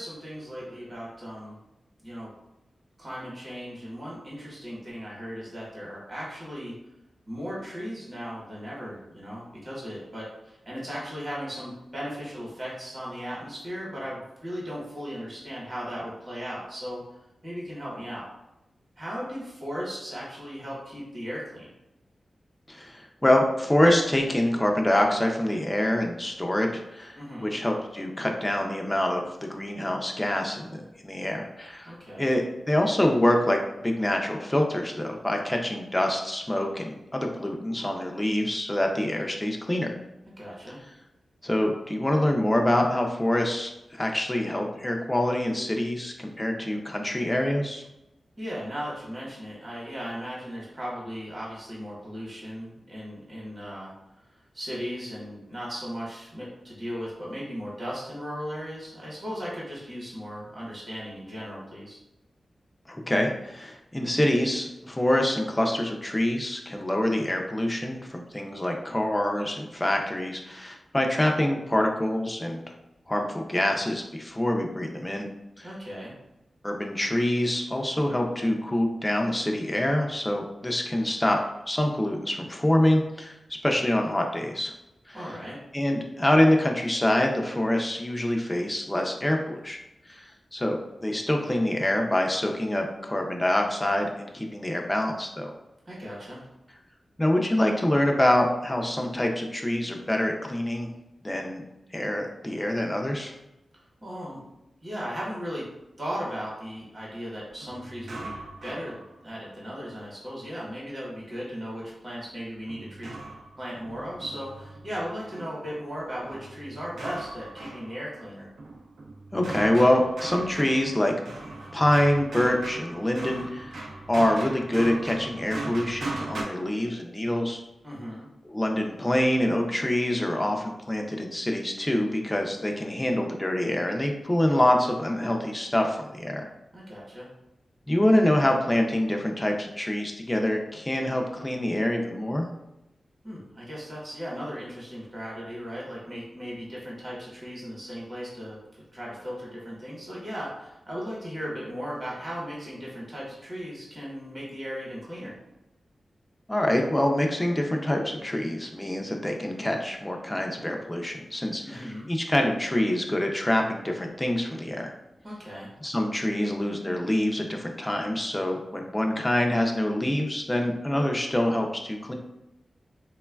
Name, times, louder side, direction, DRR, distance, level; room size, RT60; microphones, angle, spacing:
voice 1, 0.0-1.6 2.0-2.3 3.0-6.7 7.3-17.0 17.4-18.3 19.0-21.7 27.1-27.6 31.9-32.3 40.4-40.8 48.4-53.9 54.3-62.0 75.6-76.1 85.1-85.6 95.9-96.4 104.0-104.4 104.8-105.7 106.0-108.3 108.6-113.1 113.6-118.5 127.8-128.3 136.7-137.3 143.2-155.4 161.6-162.1 165.2-165.7, equal, 30° right, -5 dB, 0.9 m, -37 dB
voice 2, 22.7-31.9 32.2-39.9 41.4-47.8 62.9-72.6 73.1-75.3 75.6-75.7 76.6-81.4 81.7-83.3 83.6-84.7 85.1-85.3 85.7-89.8 90.1-95.5 97.2-100.9 101.2-101.6 101.9-103.3 119.3-121.1 121.7-127.6 128.5-136.5 137.9-142.5 156.5-164.9 165.8-172.1, left 1 dB, 15° left, 1 dB, 0.3 m, -25 dB
sound 1, 107.6-109.5 112.7-115.6 116.2-118.2 118.6-126.4, right 2 dB, 80° right, 0.4 m, -39 dB
3.0 x 2.2 x 2.2 m, 0.91 s
wide cardioid pair, 120°, 0 cm